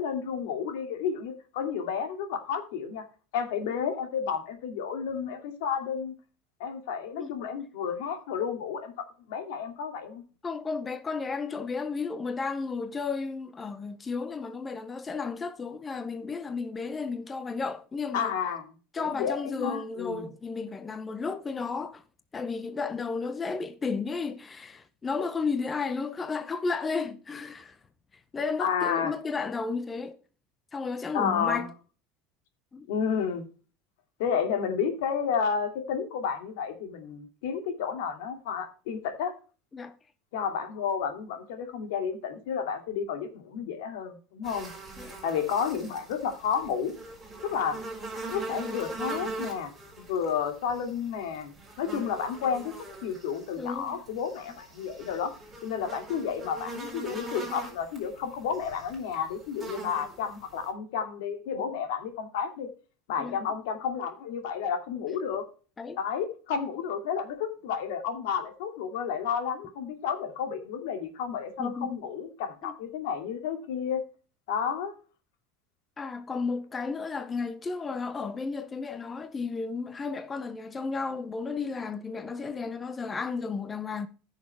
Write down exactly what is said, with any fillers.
lên ru ngủ đi. Ví dụ như có nhiều bé nó rất là khó chịu nha, em phải bế, em phải bồng, em phải dỗ lưng, em phải xoa lưng, em phải, nói chung là em vừa hát vừa ru ngủ. Em có, bé nhà em có vậy không? Không, con bé con nhà em trộm vía, ví dụ mà đang ngồi chơi ở chiếu nhưng mà nó về là nó sẽ nằm sấp xuống, thì là mình biết là mình bế lên mình cho vào nhậu, nhưng mà À, cho vào trong dễ quá. giường Ừ. rồi thì mình phải nằm một lúc với nó, tại vì cái đoạn đầu nó dễ bị tỉnh ấy, nó mà không nhìn thấy ai nó khóc lại khóc lạ lên. Đấy, mất cái mất À, cái đoạn đầu như thế, xong rồi nó sẽ ngủ một mạch. ờ, ừ. Thế vậy thì mình biết cái ờ, cái tính của bạn như vậy thì mình kiếm cái chỗ nào nó hòa- yên tĩnh á, Dạ, cho bạn vô, bạn bạn cho cái không gian yên tĩnh xíu là bạn sẽ đi vào giấc ngủ nó dễ hơn, đúng không? Tại vì có những bạn rất là khó ngủ, tức là cứ phải vừa hát nè, vừa xoa lưng nè, nói chung là bạn quen cái cách chiều chuộng từ ừ. nhỏ của bố mẹ bạn như vậy rồi đó, cho nên là bạn cứ vậy mà bạn, ví dụ như trường hợp là ví dụ không có bố mẹ bạn ở nhà đi, ví dụ như bà chăm hoặc là ông chăm đi, thì bố mẹ bạn đi công tác đi, bà chăm ông chăm không làm như vậy là, là không ngủ được. Đấy. Đấy, không ngủ được, thế là cứ thức vậy rồi ông bà lại sốt ruột lên, lại lo lắng không biết cháu mình có bị vấn đề gì không, vậy sao nó không ngủ, trằn trọc như thế này như thế kia đó. À, còn một cái nữa là ngày trước mà nó ở bên Nhật với mẹ nó ấy, thì hai mẹ con ở nhà trông nhau, bố nó đi làm thì mẹ nó sẽ rèn cho nó giờ ăn giờ ngủ đàng hoàng.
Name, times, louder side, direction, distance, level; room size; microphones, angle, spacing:
voice 1, 0.0-3.0 3.3-6.1 6.6-10.2 18.1-18.6 19.0-20.3 28.6-29.1 31.1-31.7 32.9-33.5 34.2-39.3 40.3-44.7 45.2-46.9 47.4-47.8 48.3-49.7 50.0-52.7 53.0-55.3 55.6-62.7 63.1-65.4 66.0-74.0 74.5-74.9, left 7 dB, 80° left, 2.4 m, -31 dB
voice 2, 10.4-18.3 18.9-22.0 22.3-27.8 28.3-30.2 30.7-31.7 32.7-32.9 39.7-39.9 45.0-45.2 53.6-54.0 63.2-63.4 65.8-66.0 71.6-72.0 72.6-72.8 76.0-84.1, left 4 dB, 15° left, 0.6 m, -33 dB
sound 1, 44.4-60.7, right 2 dB, 10° right, 4.2 m, -42 dB
15.0 x 6.5 x 3.4 m
cardioid pair, 165°, 0 cm